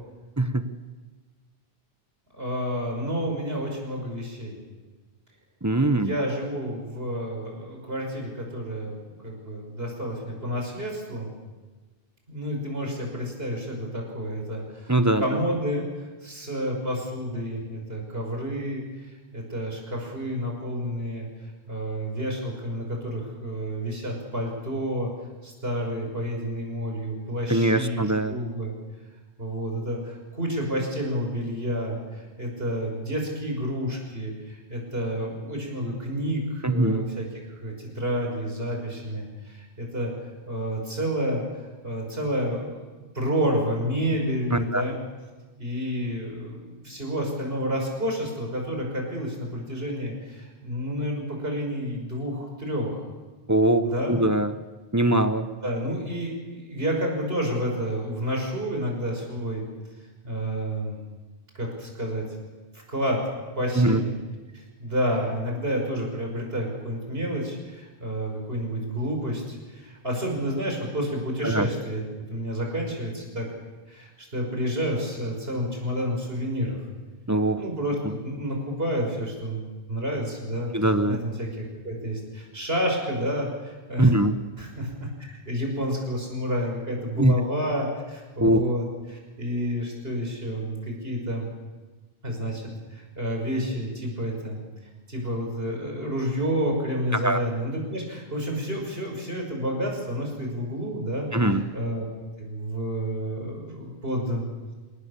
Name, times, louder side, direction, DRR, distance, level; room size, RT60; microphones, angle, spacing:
voice 1, 2.3-4.6 5.9-11.3 12.3-15.8 16.2-18.8 19.3-21.3 21.7-25.1 25.4-28.7 29.4-32.0 32.4-40.1 40.5-41.4 41.8-42.8 43.1-45.0 45.6-53.1 53.8-54.2 55.6-59.6 60.2-61.0 61.5-62.2 62.9-63.2 63.6-64.2 64.5-73.5 73.9-76.8 77.5-84.1 84.6-91.5 92.2-92.6 92.9-94.6 95.1-102.1 102.4-104.4, equal, 65° right, 1 dB, 6.1 m, -30 dB
voice 2, 5.6-6.1 14.9-15.2 27.5-28.3 36.6-37.0 44.5-44.8 53.5-54.5 54.9-55.5 63.7-64.0 71.4-71.7 77.3-77.6 80.7-81.2 84.0-84.4 87.2-87.3 88.4-88.6 97.2-97.4 101.3-101.6, right 1 dB, 15° right, 10 dB, 1.1 m, -21 dB
28.5 x 18.0 x 7.2 m, 1.3 s
omnidirectional pair, 1.1 m